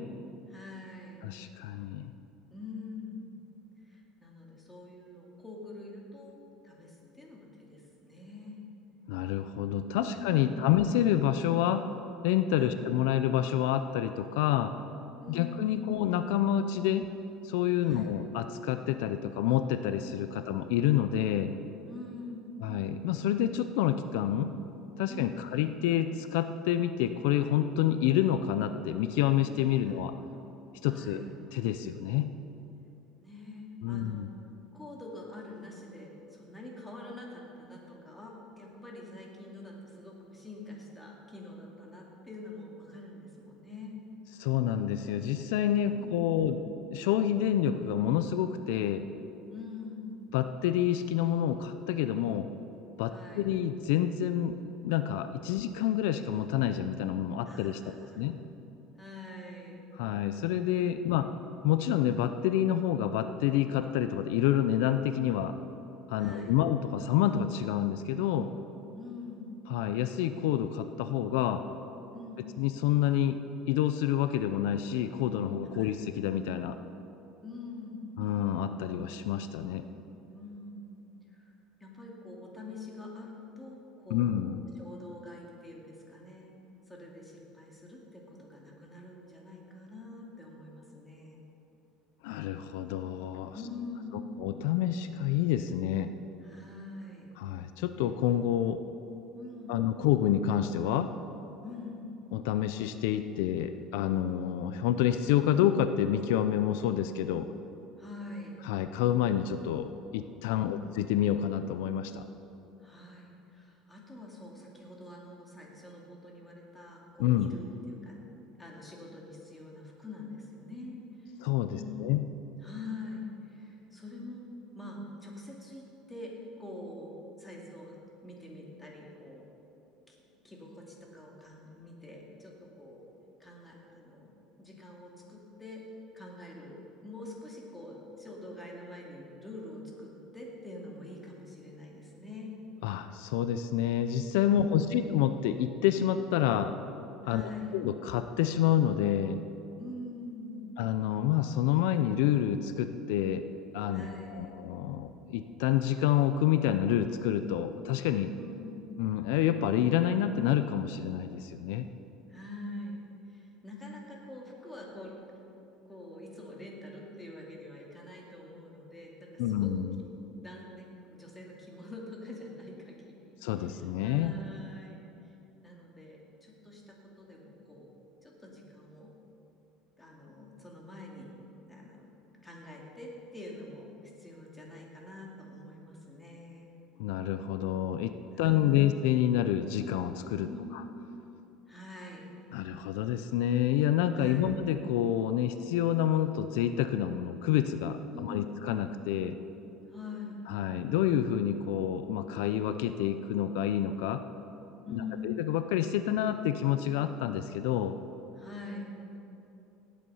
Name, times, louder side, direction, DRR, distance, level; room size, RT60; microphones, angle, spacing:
voice 1, 0.5-1.2 2.5-3.4 3.9-8.6 10.0-10.8 12.6-12.9 15.2-15.9 17.8-18.1 21.9-22.6 25.1-25.4 29.8-30.1 30.9-31.3 33.2-34.3 34.7-44.0 46.0-46.4 49.5-50.1 53.1-53.5 57.5-58.2 59.0-59.9 66.1-66.6 68.9-69.6 72.1-72.5 75.7-76.0 77.4-78.1 80.3-80.9 81.3-81.5 81.8-86.5 86.9-91.4 93.5-94.4 96.4-97.3 99.3-99.9 101.6-102.1 108.0-108.6 110.6-110.9 112.8-118.3 118.6-121.3 121.7-122.2 122.6-124.5 124.8-125.8 126.1-126.3 126.6-128.0 128.2-129.5 130.1-130.2 130.4-133.0 133.4-134.3 134.6-135.8 136.1-142.6 147.2-147.8 149.8-150.8 153.9-154.6 158.3-158.8 162.3-163.0 163.3-165.2 165.9-170.1 170.4-175.3 175.6-177.9 178.2-179.1 180.0-181.3 181.7-182.1 182.4-186.7 188.3-188.9 190.3-190.7 191.7-192.3 194.1-194.5 198.1-198.6 199.9-200.4 204.8-205.3 208.4-208.8, left 2 dB, 10° left, -2 dB, 2.3 m, -45 dB
voice 2, 1.2-2.1 9.1-11.8 12.2-14.7 15.3-17.1 17.4-21.5 22.6-24.5 25.0-30.1 30.8-31.2 31.5-32.3 33.8-34.3 44.4-46.6 46.9-49.0 50.3-52.5 53.0-54.6 54.8-58.4 60.0-61.3 61.6-65.5 66.1-68.5 69.7-71.6 72.6-73.4 73.7-76.8 78.2-79.9 84.1-84.6 92.2-93.5 94.4-96.1 97.4-98.8 99.7-101.1 102.3-107.5 108.6-112.2 117.2-117.6 121.4-122.2 142.8-146.7 147.2-149.4 150.8-153.5 153.7-158.3 159.0-161.9 169.4-169.9 173.4-174.3 187.0-188.1 188.4-190.5 190.7-190.8 192.5-199.4 200.5-204.2 204.9-207.9, left 11 dB, 85° left, 10 dB, 0.5 m, -28 dB
17.0 x 8.6 x 5.6 m, 2.9 s
cardioid pair, 145°, 0 cm